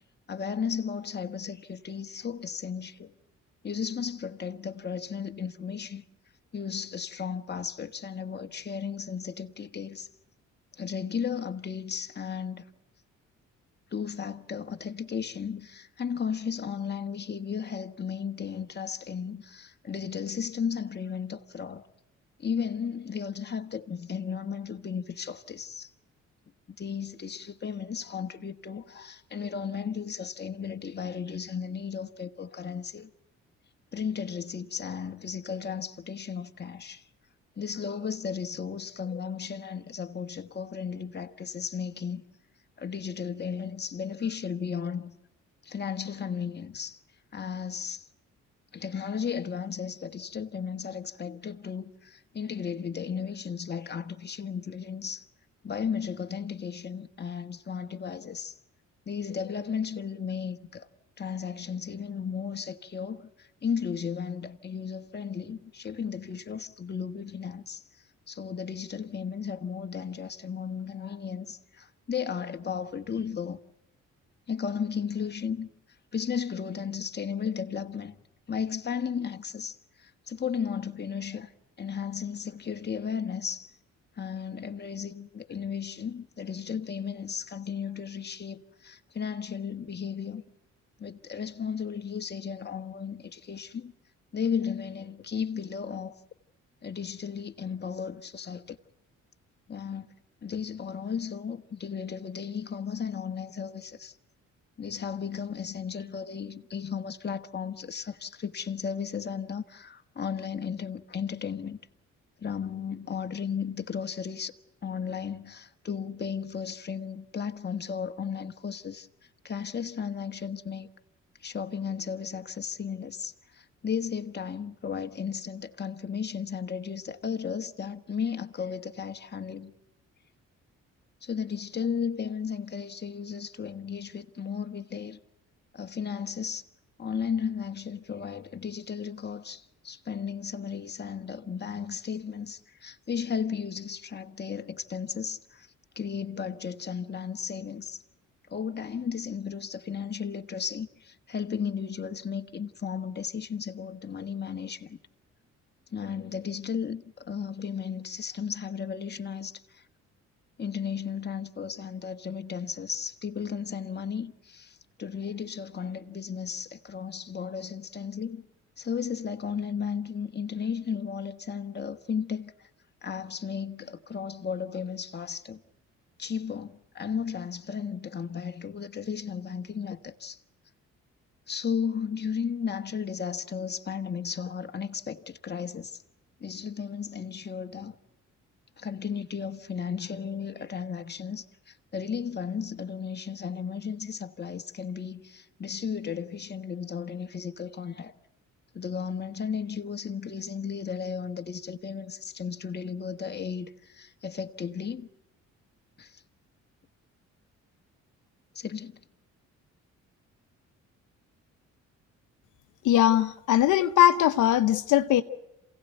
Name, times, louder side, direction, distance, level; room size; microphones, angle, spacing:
voice 1, 0.3-3.1 3.6-6.0 6.5-10.1 10.8-12.6 13.9-21.9 22.4-25.9 26.8-33.1 33.9-37.0 37.6-42.2 42.8-45.1 45.6-47.0 47.3-48.1 48.7-55.2 55.6-58.6 59.1-60.9 61.2-67.8 68.3-73.6 74.5-75.7 76.1-78.1 78.5-81.5 81.8-83.7 84.2-90.4 91.0-93.9 94.3-96.2 96.8-98.8 99.7-100.1 100.4-104.1 104.8-111.8 112.4-114.5 114.8-119.1 119.4-120.9 121.4-129.7 131.2-135.2 135.7-136.6 137.0-145.7 145.9-148.0 148.5-155.0 155.9-159.8 160.6-168.5 168.8-172.5 173.0-175.6 176.2-180.4 181.5-186.0 186.4-188.0 188.8-198.1 198.7-205.1 206.0-206.2 208.5-209.0, left 7 dB, 35° left, 1.4 m, -34 dB
voice 2, 212.8-215.2, left 12 dB, 85° left, 1.0 m, -21 dB
27.5 x 17.0 x 9.2 m
cardioid pair, 90°, 30 cm